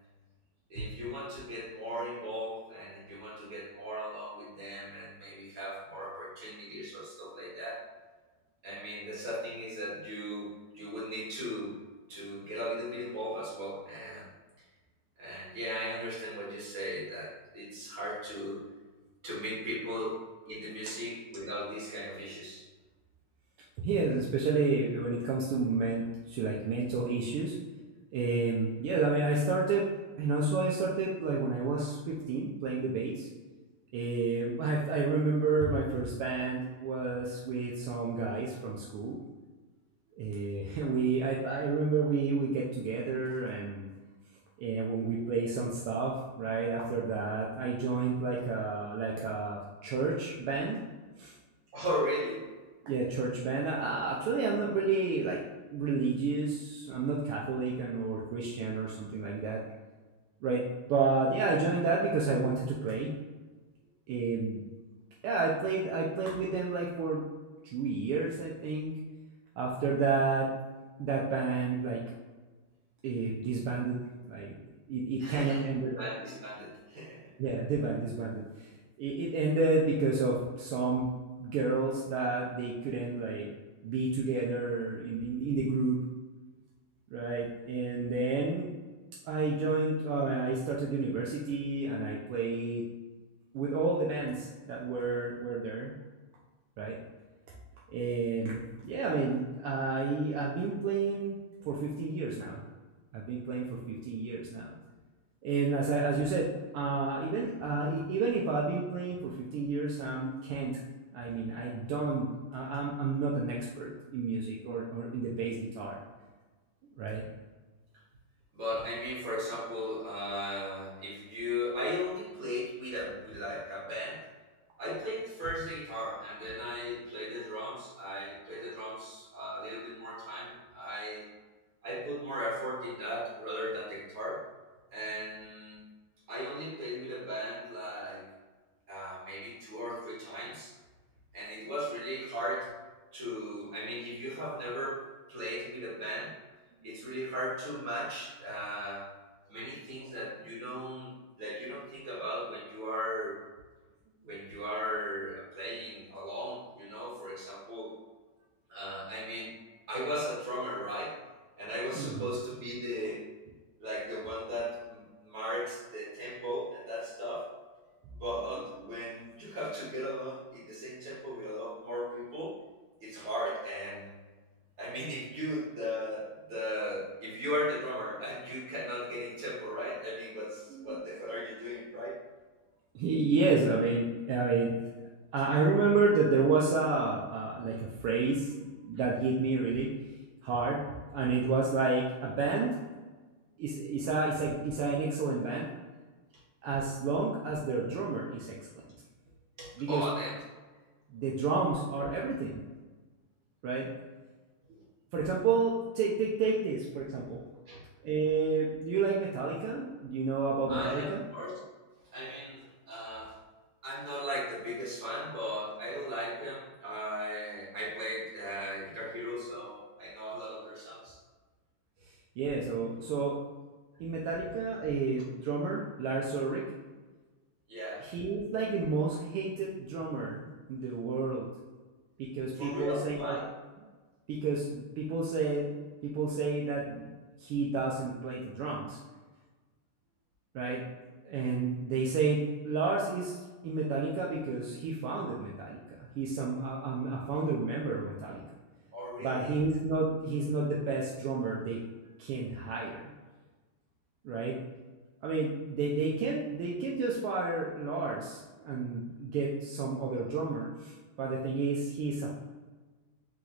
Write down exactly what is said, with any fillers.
If you want to get more involved and if you want to get more along with them and maybe have more opportunities or stuff like that, I mean, the sad thing is that you you would need to to get a little bit involved as well. And and yeah, I understand what you say that it's hard to to meet people in the music without these kind of issues. Yes, especially when it comes to men to like mental issues. Um, yeah, I mean, I started, and also I started like when I was fifteen playing the bass. Um, I, I remember my first band was with some guys from school. Uh, we, I, I remember we we get together and and when we play some stuff. Right after that, I joined like a like a church band. Oh, really? Yeah, church band. Uh, actually, I'm not really like religious. I'm not Catholic and or Christian or something like that, right? But yeah, I joined that because I wanted to play. Um, yeah, I played. I played with them like for two years, I think. After that, that band like uh, disbanded. Like it, it kind of ended. Man disbanded. Yeah, the band disbanded. It, it ended because of some girls that they couldn't like be together in, in, in the group, right? And then I joined. Uh, I started university and I played with all the bands that were were there, right? And yeah, I mean, I I've been playing for fifteen years now. I've been playing for fifteen years now. And as, I, as you said, uh, even uh, e- even if I've been playing for fifteen years, um, can't. I mean, I don't. I- I'm I'm not an expert in music or, or in the bass guitar, right? But I mean, for example, uh, if you, I only played with a with like a band. I played first the guitar and then I played the drums. I played the drums a little bit more time. I I put more effort in that rather than the guitar. And I only played with a band like uh, maybe two or three times, and it was really hard to. I mean, if you have never played with a band, it's really hard to match uh, many things that you don't like you don't think about when you are when you are uh, playing alone. You know, for example, uh, I mean, I was a drummer, right? And I was Mhm. supposed to be the like the one that m- marks the tempo and that stuff. But when you have to get along in the same tempo with a lot more people, it's hard. And I mean, if you the the if you are the drummer and you cannot get in tempo, right? I mean, what's what the hell are you doing, right? Yes, I mean, I mean, I I remember that there was a, a like a phrase that hit me really hard, and it was like a band is is a is a is an excellent band as long as their drummer is excellent, because Oh, damn. the drums are everything, right? For example, take take take this. For example, uh, do you like Metallica? Do you know about Ah, yeah, Metallica? of course. I mean, uh, I'm not like the biggest fan, but I do like them. I I played uh, Guitar Hero, so I know a lot of their songs. Yeah. So so in Metallica, a drummer Lars Ulrich, Yeah. he is like the most hated drummer in the world because For people real? say that Why? because people say people say that he doesn't play the drums, right? And they say Lars is in Metallica because he founded Metallica. He's some a, um, a founder member of Metallica, Oh, but really? he's not he's not the best drummer they can hire, right? I mean, they, they can they can just fire Lars and get some other drummer, but the thing is, he's a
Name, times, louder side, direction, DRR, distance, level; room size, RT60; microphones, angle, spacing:
voice 1, 0.7-7.8 8.6-11.8 12.1-14.3 15.2-18.6 19.2-20.2 20.4-22.7 51.7-52.5 75.2-77.3 118.5-124.3 124.8-131.3 131.8-134.4 134.9-135.8 136.3-138.2 138.9-140.7 141.3-142.7 143.1-146.3 146.8-149.1 149.5-153.4 154.2-157.9 158.7-159.6 159.9-161.2 161.6-163.2 163.8-167.5 168.1-172.6 173.0-174.1 174.8-182.2 199.6-200.3 202.0-202.1 207.7-207.8 210.7-211.5 212.1-213.4 213.8-221.2 227.7-228.1 232.6-233.5 248.9-249.5, equal, 75° right, -6 dB, 2.4 m, -37 dB
voice 2, 23.8-27.6 28.1-29.8 30.2-33.3 33.9-39.2 40.2-43.9 44.6-50.8 51.2-51.3 52.8-55.4 55.7-59.6 60.4-63.1 64.1-64.6 65.2-67.2 67.7-69.0 69.6-70.5 71.0-72.0 73.0-74.0 74.3-74.5 74.9-75.9 77.4-78.7 79.0-81.1 81.4-83.5 83.8-86.0 87.1-88.7 89.2-92.8 93.5-95.9 96.8-97.0 97.9-101.4 101.6-102.6 103.1-104.7 105.4-106.5 106.7-110.8 111.1-116.0 117.0-117.3 161.9-162.3 180.7-181.0 182.9-184.8 185.3-188.5 188.8-189.9 190.4-190.8 191.1-192.7 193.6-195.7 196.6-198.6 199.8-200.0 201.1-202.6 203.6-203.9 205.1-207.4 208.0-211.2 222.4-223.4 224.0-226.6 228.0-231.5 232.2-233.4 234.3-235.7 236.0-237.1 237.4-239.0 240.5-240.8 241.2-248.4 249.2-251.8 252.2-253.1 254.2-254.6 255.2-262.3, right 4 dB, 90° right, -3 dB, 1.6 m, -31 dB
4.6 x 2.9 x 3.9 m, 1.3 s
omnidirectional pair, 2.4 m